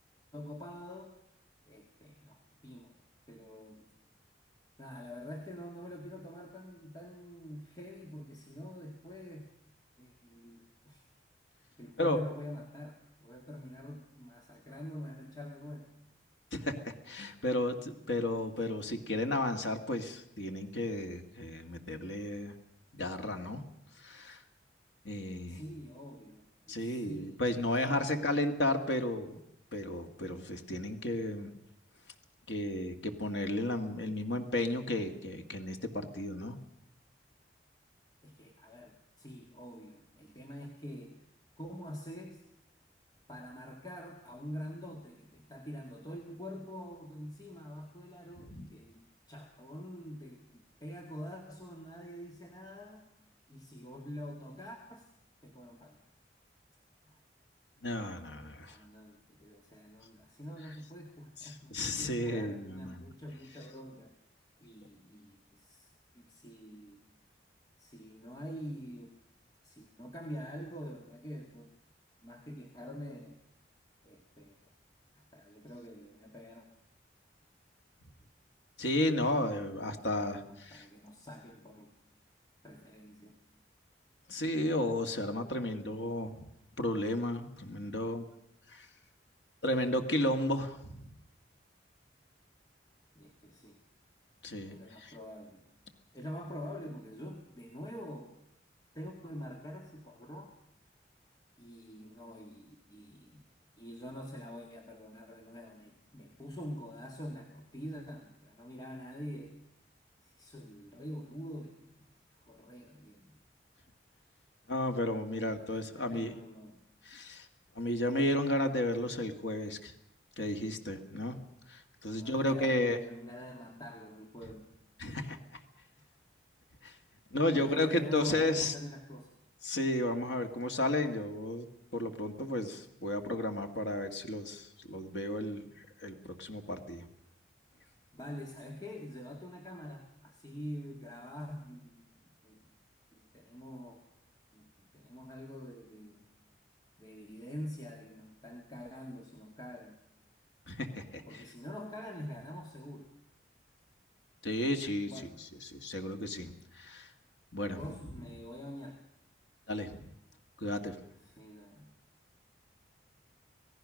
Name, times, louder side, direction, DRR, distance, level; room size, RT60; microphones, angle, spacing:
voice 1, 0.3-1.1 1.7-3.0 3.3-3.9 4.8-9.5 10.0-11.1 11.8-15.9 25.5-27.4 38.2-41.2 41.6-42.4 43.3-53.1 53.5-55.1 55.4-56.1 57.1-57.2 58.5-64.2 64.6-67.0 67.8-69.2 69.6-71.7 72.2-73.4 74.0-74.7 75.1-76.7 79.7-81.9 82.6-83.4 93.1-93.8 94.7-95.6 96.1-98.3 98.9-100.6 101.6-103.5 103.8-109.5 110.2-113.4 115.4-116.8 122.1-124.7 126.0-126.1 127.6-129.4 138.1-142.7 143.1-144.1 144.5-146.3 147.0-150.0 151.3-153.1 155.1-155.4 157.7-159.1 161.2-162.0, equal, 20° left, 2 dB, 1.9 m, -46 dB
voice 2, 16.5-22.5 22.9-23.6 24.0-24.4 25.1-25.6 26.7-29.4 29.7-31.5 32.5-36.6 48.5-48.7 57.8-58.8 61.7-63.1 78.8-80.9 84.3-86.5 86.8-88.2 88.7-88.9 89.6-91.1 94.4-95.1 114.7-116.4 117.1-117.5 117.8-119.9 120.4-121.4 121.7-123.0 125.0-125.4 126.8-126.9 127.3-128.7 129.6-131.7 131.9-137.1 150.7-151.4 154.4-155.1 155.7-157.1 157.5-157.8 159.7-160.1 160.6-161.0, left 1 dB, 85° left, 6 dB, 2.0 m, -33 dB
26.5 x 17.5 x 6.4 m, 0.80 s
head